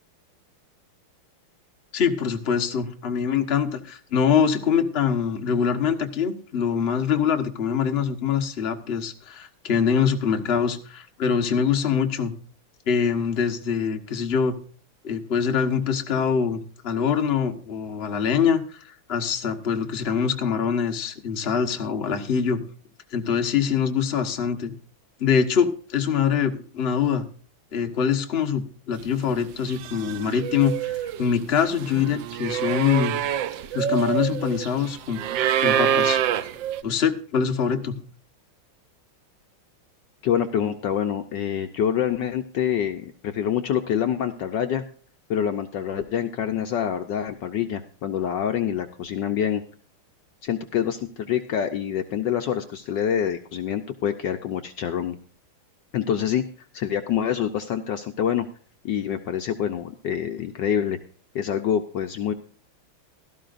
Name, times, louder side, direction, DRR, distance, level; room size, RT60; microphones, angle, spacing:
voice 1, 1.9-12.3 12.9-14.6 15.0-22.6 23.1-24.7 25.2-27.2 27.7-33.2 33.7-35.2 35.6-36.5 36.8-38.0, left 7 dB, 35° left, 5 dB, 1.3 m, -24 dB
sound 1, 29.2-29.4 29.7-36.8, right 10 dB, 70° right, 1.4 m, -26 dB
voice 2, 40.2-44.8 45.3-49.6 50.4-55.2 55.9-56.4 56.7-58.5 58.8-61.0 61.3-62.3, left 9 dB, 65° left, 7 dB, 1.3 m, -26 dB
17.0 x 13.0 x 2.6 m, 0.43 s
omnidirectional pair, 2.3 m